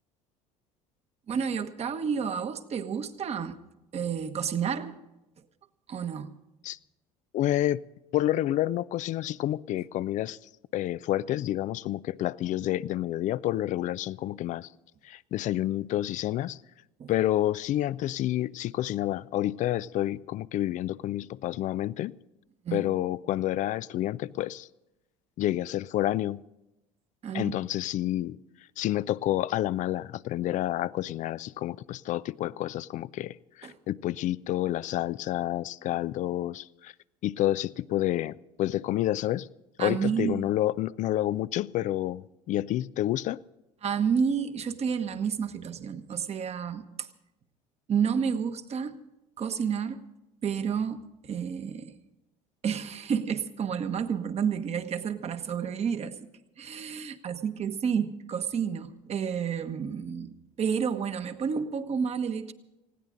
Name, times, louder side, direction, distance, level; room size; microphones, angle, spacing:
voice 1, 1.3-3.6 3.9-4.9 5.9-6.3 17.0-17.1 22.6-22.9 27.2-27.5 33.6-33.7 39.8-40.5 43.8-47.1 47.9-49.0 49.4-50.0 50.4-52.0 52.6-56.2 56.6-62.5, right 7 dB, 40° right, 1.3 m, -30 dB
voice 2, 7.3-7.8 8.1-10.4 10.7-14.7 15.0-16.6 17.1-22.2 22.7-24.7 25.4-26.4 27.3-28.4 28.8-36.9 37.2-39.5 39.8-43.4, left 14 dB, 50° left, 0.4 m, -29 dB
19.5 x 16.5 x 3.8 m
hypercardioid pair, 70°, 16 cm